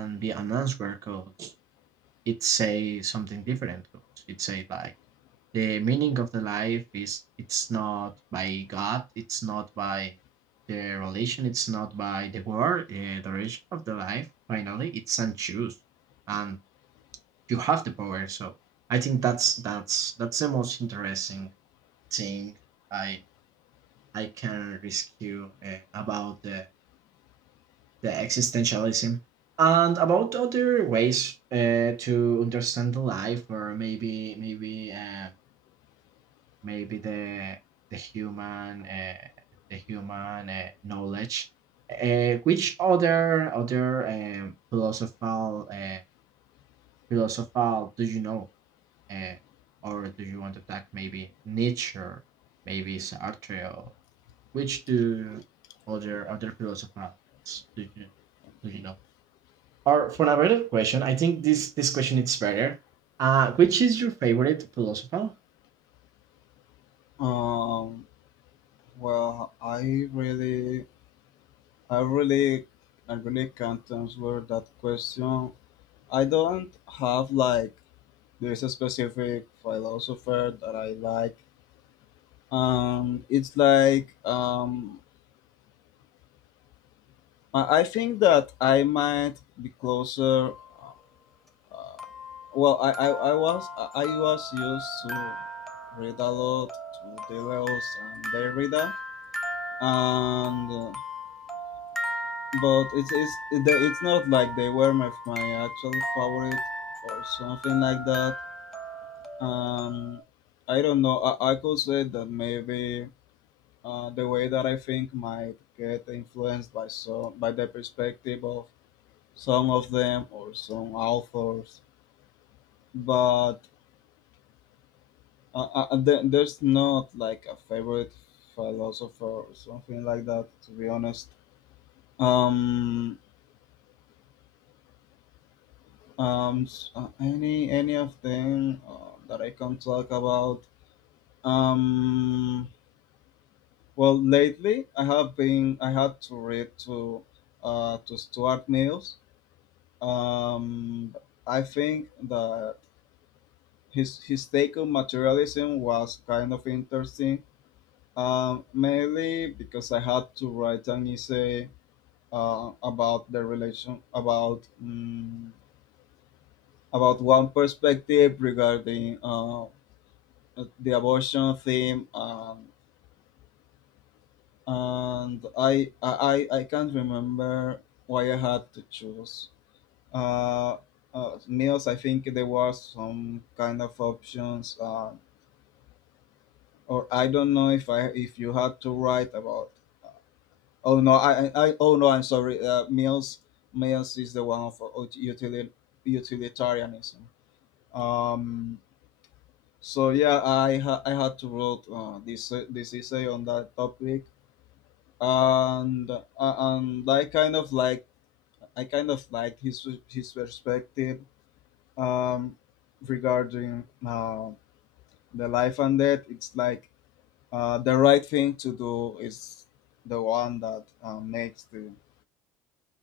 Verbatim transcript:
and be an answer because it say something different. Because it say like the meaning of the life is it's not by God, it's not by the relation, it's not by the word. Uh, the duration of the life finally it's unchoose, and you have the power. So I think that's that's that's the most interesting thing I I can rescue uh, about the the existentialism and about other ways uh, to understand the life or maybe maybe uh, maybe the the human uh, the human uh, knowledge uh, which other other um, philosophical uh, philosophical do you know uh, or do you want to talk maybe Nietzsche, maybe Sartre, or which do other other philosophers do you do you know? Or for a better question, I think this this question is better. Uh, which is your favorite philosopher? Um, well, I really, I really, I really can't answer that question. I don't have like this specific philosopher that I like. Um, it's like um, I I think that I might be closer. Uh, well, I, I, I was I I was used to read a lot to Deleuze and Derrida, and uh, but it's it's it, it's not like they were my, my actual favorite or something like that. Um, I don't know. I, I could say that maybe uh, the way that I think might get influenced by some by the perspective of some of them or some authors, but uh, uh, there, there's not like a favorite philosopher or something like that. To be honest, um, um, s- uh, any any of them uh, that I can talk about. Um, well, lately I have been I had to read to uh, to Stuart Mills. Um, I think that his his take on materialism was kind of interesting, um, mainly because I had to write an essay uh, about the relation about um, about one perspective regarding uh, the abortion theme, um, and I, I I I can't remember why I had to choose. Uh, uh, meals, I think there was some kind of options. Uh, or I don't know if I if you had to write about. Oh no, I I I- oh no, I'm sorry. Uh, meals meals is the one of ut- utili- utilitarianism. Um, so yeah, I ha- I had to wrote uh, this uh, this essay on that topic, and uh, and I kind of like I kind of like his his perspective um, regarding uh, the life and death. It's like uh, the right thing to do is the one that uh, makes the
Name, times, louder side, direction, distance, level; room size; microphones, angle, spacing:
voice 1, 0.0-1.5 2.3-3.8 4.3-4.9 5.5-7.2 7.5-10.2 10.7-15.7 16.3-16.6 17.5-18.5 18.9-21.5 22.1-22.5 22.9-23.2 24.1-26.7 28.0-29.2 29.6-35.3 36.6-37.6 37.9-39.3 39.7-41.5 41.9-46.0 47.1-48.5 49.1-49.4 49.8-52.2 52.7-53.9 54.5-55.4 55.9-57.1 57.5-58.1 58.6-59.0 59.9-62.8 63.2-65.3, right 7 dB, 50° right, 0.7 m, -28 dB
voice 2, 67.2-68.0 69.0-70.8 71.9-72.6 73.1-75.5 76.1-77.7 78.4-81.3 82.5-85.0 87.5-90.9 91.7-92.0 92.5-95.4 95.9-96.7 97.0-98.9 99.8-101.0 102.5-106.6 107.0-108.4 109.4-110.2 110.7-113.1 113.8-118.6 119.4-121.6 122.9-123.6 125.5-128.1 128.6-131.2 132.2-133.2 136.2-140.6 141.4-142.7 144.0-147.2 147.6-149.1 150.0-151.2 151.5-152.7 153.9-157.4 158.2-161.7 162.3-165.5 166.9-169.7 170.6-172.7 174.7-177.8 178.1-178.6 178.9-179.5 180.1-180.8 181.1-185.2 186.9-189.7 190.0-190.1 190.8-193.4 193.7-195.7 196.1-197.3 197.9-198.8 199.8-204.2 205.2-208.0 208.8-211.2 212.0-212.5 213.0-214.6 215.3-216.8 217.5-219.5 220.1-222.0, left 12 dB, 65° left, 0.4 m, -26 dB
sound 1, 90.3-90.7 92.0-110.2, equal, 5° left, 0.7 m, -35 dB
3.8 x 2.0 x 2.6 m
hypercardioid pair, 75°, 7 cm